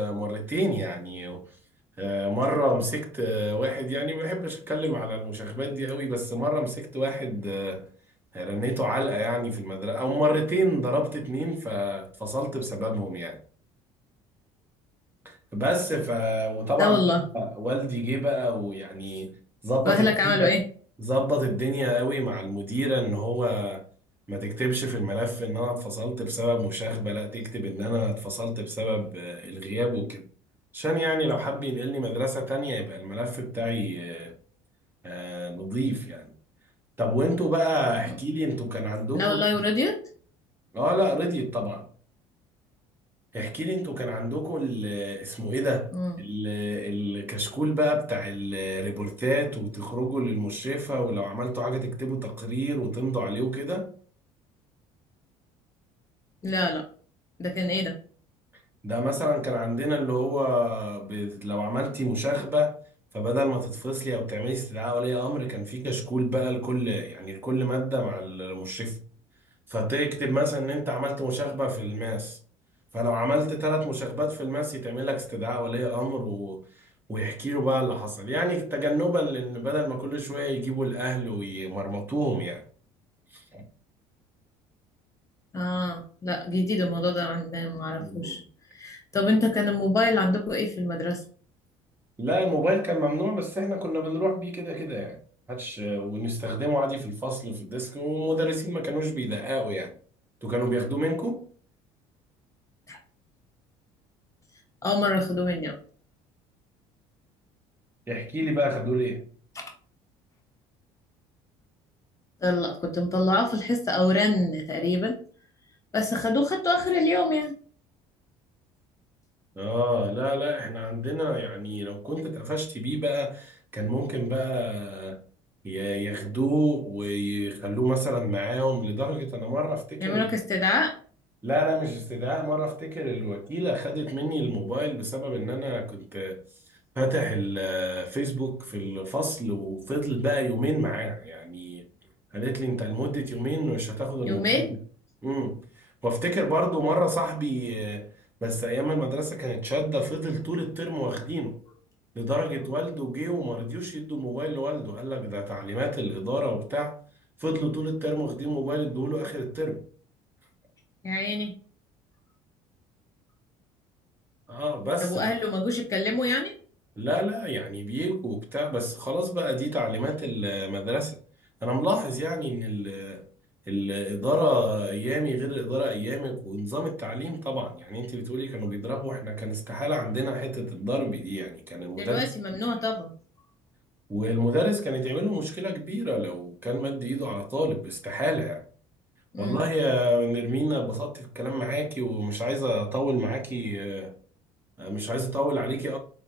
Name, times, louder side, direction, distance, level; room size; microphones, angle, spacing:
voice 1, 0.0-1.4 2.0-7.9 8.3-13.4 15.2-17.0 17.3-19.3 19.6-20.5 21.0-23.8 24.3-30.3 30.7-34.3 35.0-36.3 37.0-39.4 40.7-41.9 43.3-53.9 58.8-62.8 63.1-69.0 69.7-72.4 72.9-76.6 77.1-82.6 83.3-83.6 88.0-88.4 92.2-95.2 95.5-99.9 100.4-101.5 108.1-109.3 119.6-125.2 125.6-130.3 131.4-136.4 137.0-141.9 142.3-144.8 145.2-148.1 148.4-151.6 152.1-157.0 157.4-159.8 164.5-165.3 167.0-171.2 171.6-173.2 173.7-182.3 184.1-188.6 189.4-194.1 194.8-196.0, equal, 15° right, 0.9 m, -28 dB
voice 2, 16.8-17.2 19.8-20.6 39.1-40.0 45.9-46.2 56.4-56.8 57.4-57.9 85.5-88.4 88.7-91.2 102.9-103.0 104.8-105.8 109.6-109.7 112.4-115.2 115.9-117.5 130.0-130.9 144.3-144.7 161.0-161.5 165.0-166.5 181.9-183.1 189.3-189.6, left 2 dB, 25° left, 0.7 m, -25 dB
4.9 x 2.0 x 2.9 m
cardioid pair, 105°, 13 cm